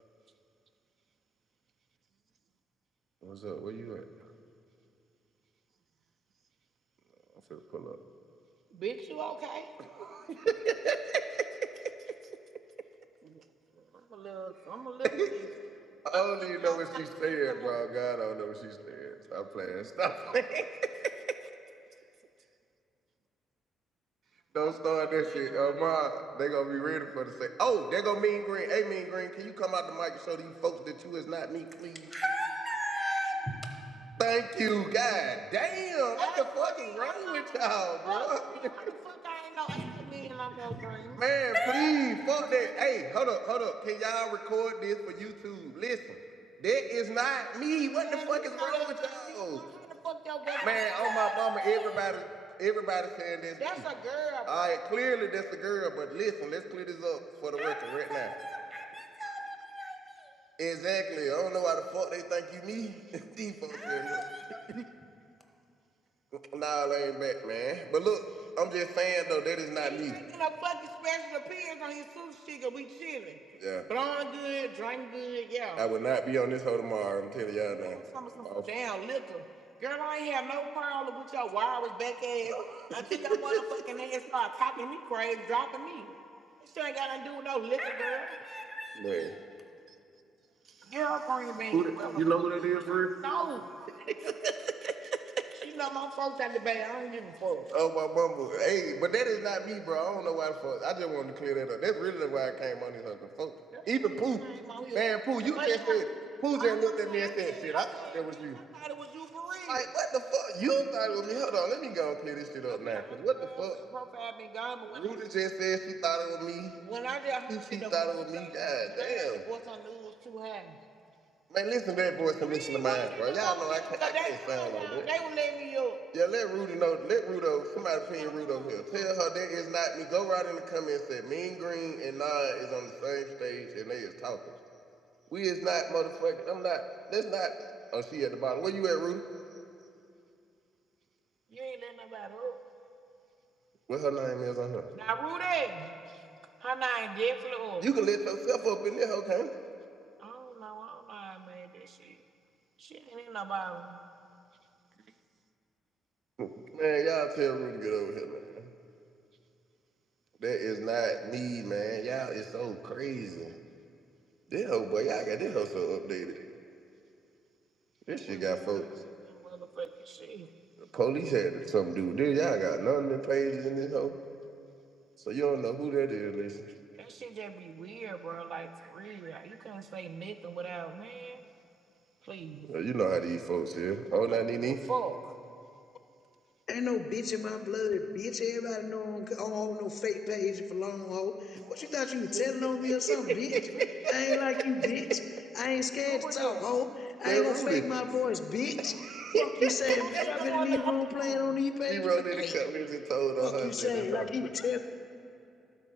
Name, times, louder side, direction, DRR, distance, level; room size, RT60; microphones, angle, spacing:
voice 1, 3.2-4.0 7.5-8.0 8.7-11.4 13.2-13.4 14.1-15.5 16.0-20.7 21.0-21.1 24.5-32.1 34.2-46.2 46.6-52.2 52.6-58.3 60.6-64.2 64.7-64.9 66.5-68.2 68.6-79.4 79.8-86.1 86.7-88.3 89.0-89.3 90.8-95.2 95.5-106.1 106.4-120.8 121.5-134.4 135.3-136.8 137.1-137.5 137.9-139.2 141.5-142.6 143.9-146.0 146.6-149.5 150.2-152.2 152.8-154.0 156.4-158.7 160.4-163.6 164.5-166.4 168.1-169.0 169.4-170.5 170.9-174.2 175.2-176.6 177.0-181.4 182.2-185.4 191.8-191.9 192.3-192.4 192.8-194.6 196.1-196.6 197.3-197.8 198.8-201.4 201.9-204.3, right 6 dB, 60° right, 10 dB, 0.3 m, -32 dB
voice 2, 32.1-33.6 39.7-40.0 40.6-40.9 41.5-41.9 50.5-52.0 57.6-60.4 63.7-64.6 87.8-88.2 88.4-89.2, equal, 15° right, 2 dB, 1.1 m, -36 dB
voice 3, 186.7-193.5 194.1-195.0 195.5-198.9 199.4-202.6 203.4-204.8, left 5 dB, 55° left, 9 dB, 0.4 m, -32 dB
12.0 x 4.3 x 5.3 m, 2.6 s
cardioid pair, 90°, 0 cm